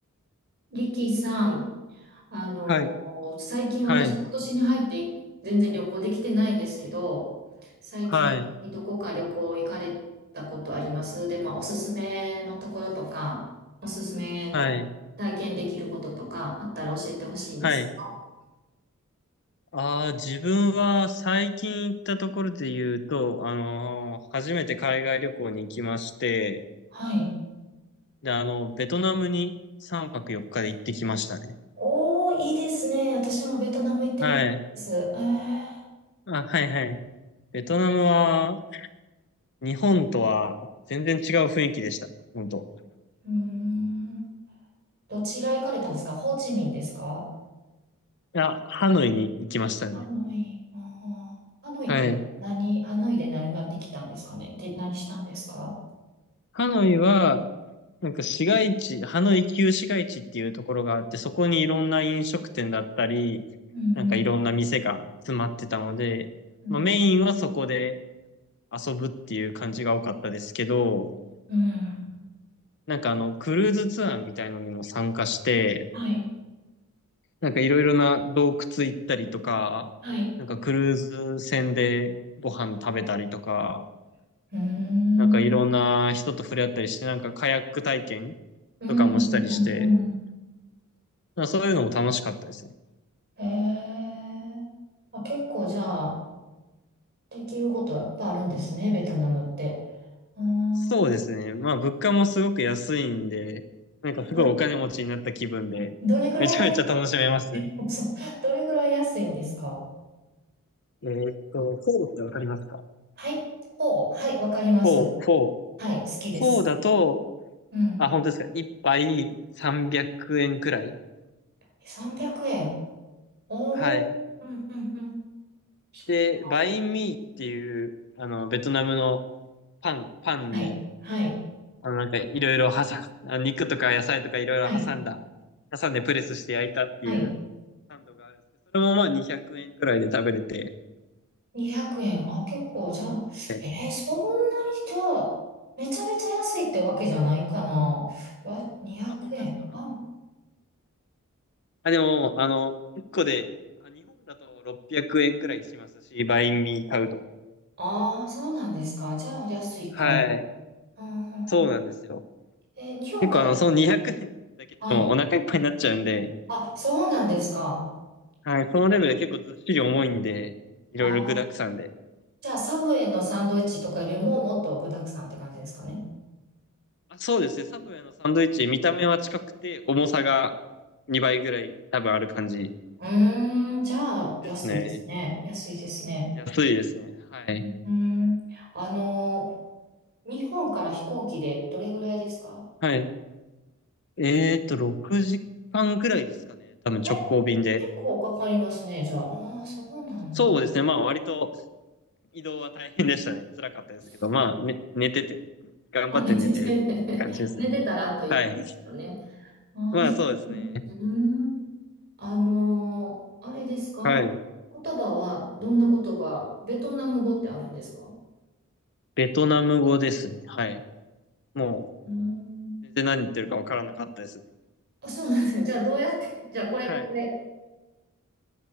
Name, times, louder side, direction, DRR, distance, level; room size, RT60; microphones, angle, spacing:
voice 1, 0.7-1.7 2.0-5.2 5.4-7.3 7.6-8.3 8.6-10.0 10.3-13.4 13.8-14.7 15.2-18.1 26.9-27.3 31.8-34.4 34.9-35.8 43.2-44.2 45.1-47.3 49.9-51.4 51.6-52.1 52.4-55.7 63.7-64.2 66.6-66.9 71.5-72.0 75.9-76.2 80.0-80.3 84.5-85.5 88.8-90.2 93.4-94.7 95.1-96.2 97.3-99.8 100.4-101.1 104.3-104.5 105.7-106.8 107.5-109.8 113.2-113.5 113.8-115.0 115.8-116.5 117.7-118.0 121.8-122.7 123.5-124.0 124.4-125.2 125.9-126.0 126.4-126.6 130.5-130.7 131.0-131.4 134.6-134.9 137.1-137.3 141.5-145.4 145.8-150.0 157.8-160.2 161.0-161.7 162.8-163.5 164.8-165.1 166.5-167.9 171.0-171.4 172.4-176.0 183.0-186.3 187.5-189.5 190.2-192.6 197.1-197.2 197.8-200.6 206.1-208.5 208.9-210.1 210.5-211.6 212.2-214.2 214.8-218.1 222.1-222.9 225.0-227.3, equal, 45° right, 1 dB, 5.3 m, -28 dB
voice 2, 8.1-8.5 14.5-14.9 17.6-17.9 19.7-26.6 28.2-29.5 29.8-31.5 34.2-34.6 36.3-37.0 37.5-38.9 39.6-42.0 42.3-42.6 48.3-50.0 51.9-52.2 56.5-57.5 58.0-63.4 64.0-66.3 66.7-68.0 68.7-71.1 72.9-75.8 77.4-79.9 80.4-83.9 85.2-88.3 89.0-89.9 91.4-92.6 100.9-103.6 104.0-106.0 106.4-107.6 111.0-112.8 114.8-115.5 116.4-117.2 118.0-120.9 123.8-124.1 126.1-127.9 128.2-129.2 129.8-130.8 131.8-135.2 135.7-137.3 137.9-138.4 138.7-140.7 143.5-143.6 151.8-152.7 153.1-153.5 153.8-154.0 154.3-157.2 160.0-160.4 161.5-162.2 163.2-164.3 164.9-166.3 168.4-170.5 170.9-171.9 177.1-180.5 181.1-182.7 184.6-185.0 186.4-187.6 192.8-193.1 194.2-195.4 195.7-196.3 196.8-197.8 200.3-201.5 202.3-205.4 205.9-206.7 207.2-207.5 208.3-208.6 209.9-210.6 214.0-214.3 219.2-220.8 221.5-221.9 223.0-224.3 226.9-227.0, left 4 dB, 55° left, 12 dB, 0.8 m, -25 dB
11.0 x 10.5 x 8.1 m, 1.1 s
head